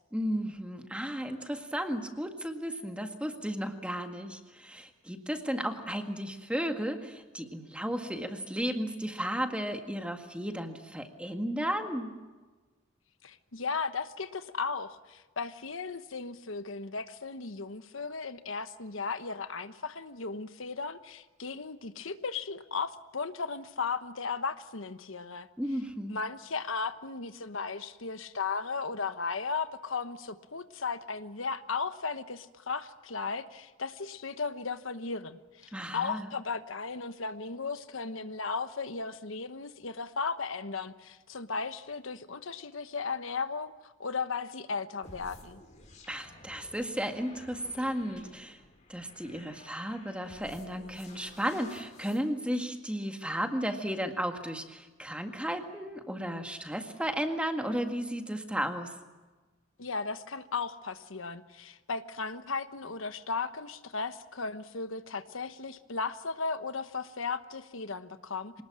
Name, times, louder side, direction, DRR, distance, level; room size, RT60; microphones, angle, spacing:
voice 1, 0.1-12.1 25.6-26.2 35.7-36.3 46.1-48.6 48.9-59.0, equal, 5° right, 5 dB, 1.9 m, -34 dB
voice 2, 13.2-25.5 26.1-45.6 59.8-68.6, left 4 dB, 80° left, 11 dB, 1.1 m, -36 dB
sound 1, 45.0-52.2, left 2 dB, 35° left, 4.4 m, -53 dB
26.5 x 19.5 x 7.5 m, 1.3 s
head